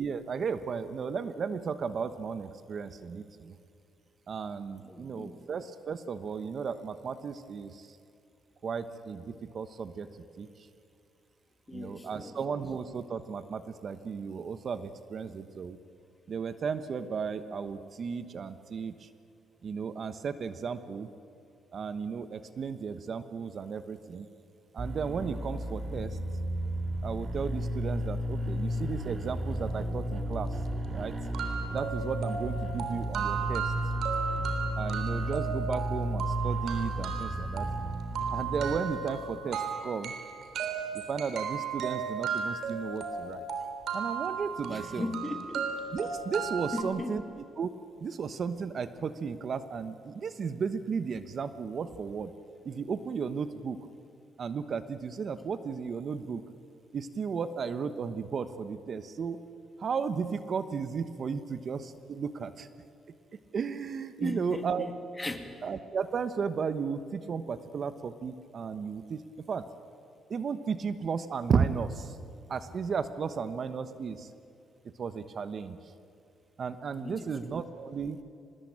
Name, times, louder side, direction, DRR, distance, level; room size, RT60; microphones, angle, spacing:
voice 1, 0.0-3.5 4.3-8.0 8.6-10.1 10.4-10.5 11.7-15.8 16.3-19.1 19.6-21.1 21.7-24.3 24.7-26.2 27.0-30.6 30.9-31.1 31.7-33.7 34.8-37.7 38.3-40.1 40.9-43.5 43.9-45.1 45.9-47.2 47.6-47.7 48.0-52.3 52.6-53.8 54.4-56.4 56.9-59.4 59.8-62.7 63.5-64.8 65.6-69.2 69.5-69.6 70.3-72.2 72.5-74.3 75.0-75.8 76.6-78.2, right 6 dB, 50° right, 11 dB, 1.1 m, -34 dB
voice 2, 4.8-5.4 11.7-12.6 44.7-45.7 46.7-47.2 64.2-65.6 77.0-77.3, left 2 dB, 15° left, 6 dB, 2.5 m, -38 dB
sound 1, 24.8-38.8, equal, 35° right, 2.7 m, -33 dB
musical box, 30.4-30.5 30.8-30.9 31.3-46.8, right 6 dB, 70° right, 3.4 m, -35 dB
25.0 x 20.5 x 8.8 m, 2.4 s
cardioid pair, 90°, 0 cm